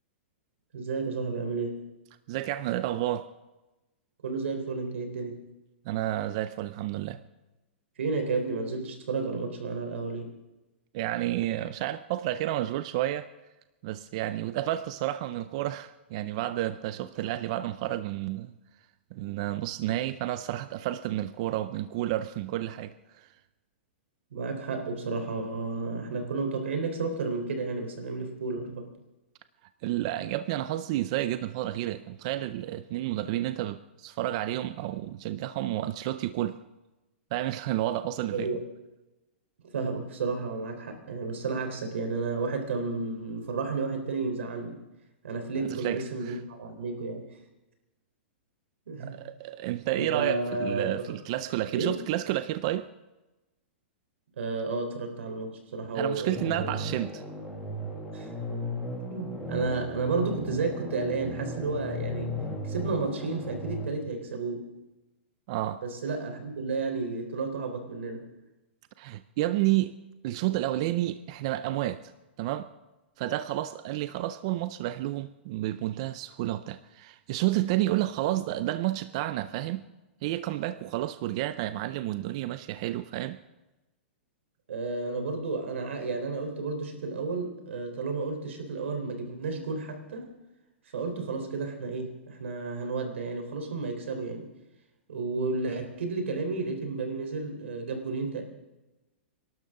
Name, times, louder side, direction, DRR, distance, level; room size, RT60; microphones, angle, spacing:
voice 1, 0.7-1.8 4.2-5.4 8.0-10.3 24.3-28.9 38.3-38.6 39.7-44.8 45.2-47.3 48.9-49.1 49.9-50.9 51.7-52.0 54.4-56.8 58.1-58.3 59.1-62.3 62.6-64.7 65.8-68.2 84.7-90.4 90.9-94.5 95.1-98.4, right 3 dB, 85° right, 5 dB, 3.8 m, -32 dB
voice 2, 2.3-3.3 5.9-7.2 10.9-13.3 13.8-18.5 19.1-23.3 29.8-36.6 37.3-38.6 45.7-46.4 49.0-52.9 55.9-57.2 65.5-65.8 69.0-70.0 70.2-72.1 72.4-72.7 73.2-79.9 80.2-83.4, right 14 dB, 30° right, 12 dB, 0.4 m, -30 dB
sound 1, 56.3-63.9, left 1 dB, ahead, 1.8 m, -36 dB
27.0 x 12.0 x 3.7 m, 1.0 s
hypercardioid pair, 175°, 6 cm